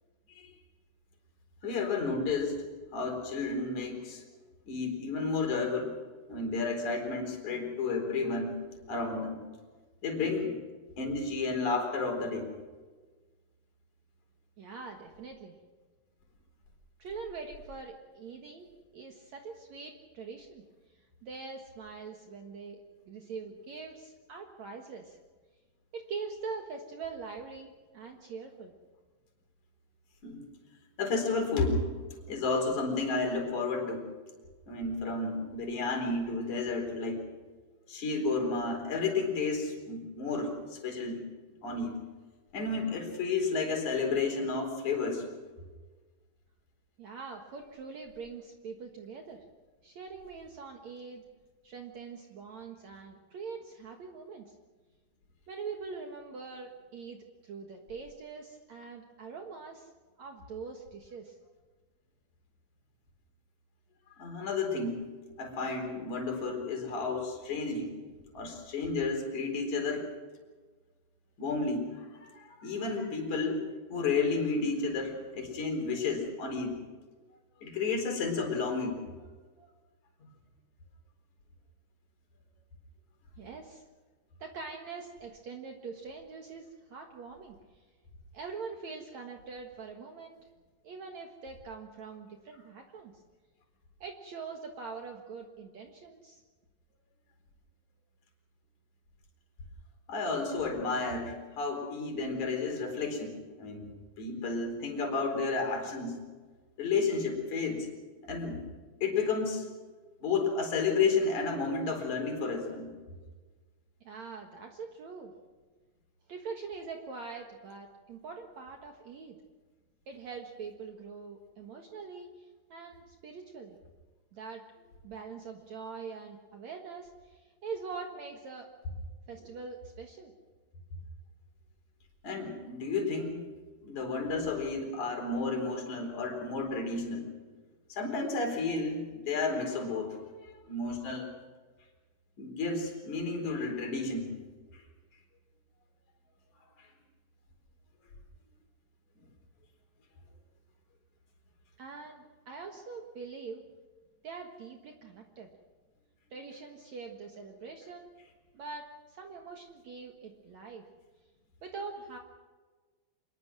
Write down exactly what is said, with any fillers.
Have you ever noticed how children makes Eid even more joyful? I mean, their excitement spread to everyone around them. They bring energy and laughter of the day. Yeah, definitely. Children waiting for Eid is such a sweet tradition. Their smiles when they receive gifts are priceless. It keeps the festival lively and cheerful. The festival food is also something I look forward to. I mean, from biryani to dessert like sheer korma, everything tastes more special on Eid. And I mean, it feels like a celebration of flavors. Yeah, food truly brings people together. Sharing meals on Eid strengthens bonds and creates happy moments. Many people remember Eid through the tastes and aromas of those dishes. Another thing I find wonderful is how strangely or strangers greet each other warmly. Even people who rarely meet each other exchange wishes on Eid. It creates a sense of belonging. Yes, the kindness extended to strangers is heartwarming. Everyone feels connected for a moment, even if they come from different backgrounds. It shows the power of good intentions. I also admire how Eid encourages reflection. I mean, people think about their actions, relationship, faiths, and it becomes both a celebration and a moment of learning for everyone. Yeah, that's it true. Reflection is a quiet but important part of Eid. It helps people grow emotionally and spiritually. That balance of joy and awareness is what makes the festival special. And do you think the wonders of Eid are more emotional or more traditional? Sometimes I feel they are mix of both. Emotional gives meaning to the tradition. And I also believe they are deeply connected. Traditions shape the celebration, but some emotion gave it life. Without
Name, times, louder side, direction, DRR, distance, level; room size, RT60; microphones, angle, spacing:
voice 1, 1.6-2.6 2.9-4.2 4.7-5.9 6.3-8.5 8.9-9.4 10.0-10.5 11.0-12.5 30.2-30.4 31.0-31.9 32.3-34.1 34.7-37.2 37.9-41.2 41.6-42.0 42.5-45.3 64.2-65.1 65.4-68.0 68.3-70.0 71.4-73.6 73.9-76.8 77.6-79.0 100.1-103.9 104.2-106.2 106.8-107.9 108.3-108.6 109.0-109.7 110.2-112.9 132.2-133.4 133.8-137.3 137.9-140.2 140.7-141.3 142.4-144.3 146.8-146.9, left 4 dB, 55° left, 2 dB, 5.5 m, -32 dB
voice 2, 14.6-15.5 17.0-20.6 21.2-22.8 23.1-25.2 25.9-28.7 47.0-49.5 49.8-51.2 51.6-54.5 55.5-59.9 60.2-61.4 83.4-83.8 84.4-87.6 88.3-90.4 90.8-93.1 94.0-96.4 114.0-115.3 116.3-119.4 120.1-123.8 124.3-124.6 125.0-128.7 129.3-130.3 151.8-153.6 154.2-155.5 156.3-158.1 158.5-160.8 161.6-162.2, right 5 dB, 55° right, 2 dB, 2.6 m, -43 dB
27.0 x 21.0 x 6.2 m, 1.4 s
omnidirectional pair, 4.2 m